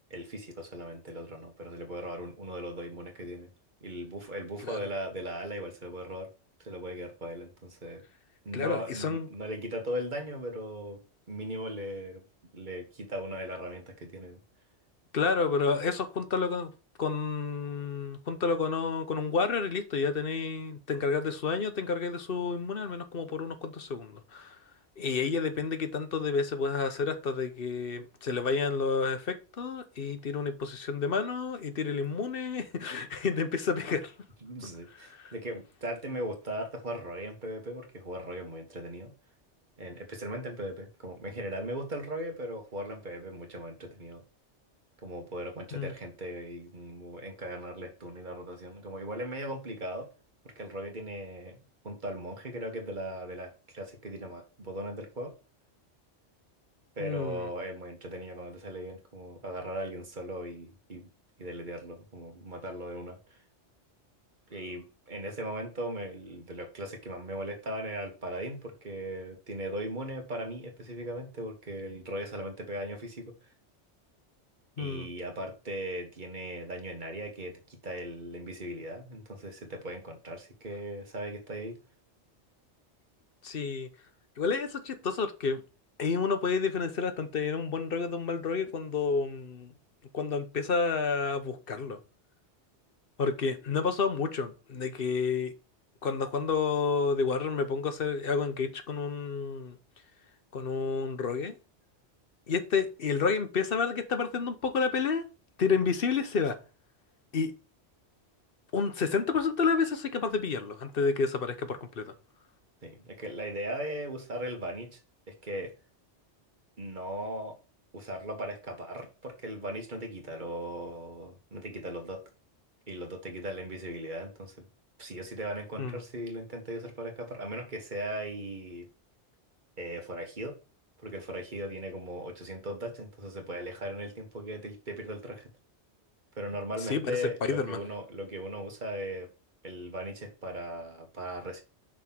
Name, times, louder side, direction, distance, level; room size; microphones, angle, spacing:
voice 1, 0.1-3.5 3.8-6.3 6.6-8.0 8.4-11.0 11.3-12.2 12.5-14.4 34.4-39.1 39.8-44.2 45.0-50.1 50.5-51.6 51.8-55.3 57.0-61.1 61.4-63.2 64.5-73.3 74.8-81.8 112.8-115.0 115.3-115.7 116.8-117.6 117.9-122.2 122.9-124.7 125.0-128.9 129.8-130.6 131.0-135.5 136.4-139.3 139.6-141.6, right 1 dB, 45° right, 1.7 m, -38 dB
voice 2, 8.5-9.3 15.1-16.7 17.0-24.6 25.0-34.1 35.2-35.3 45.7-45.9 57.0-57.5 74.8-75.1 83.4-83.9 84.4-85.6 86.0-89.7 90.1-92.0 93.2-95.5 96.0-99.8 100.5-101.6 102.5-105.2 105.6-106.6 107.3-107.5 108.7-112.1 125.8-126.0 136.9-137.8, left 5 dB, 55° left, 1.1 m, -30 dB
5.9 x 3.7 x 6.0 m
omnidirectional pair, 1.2 m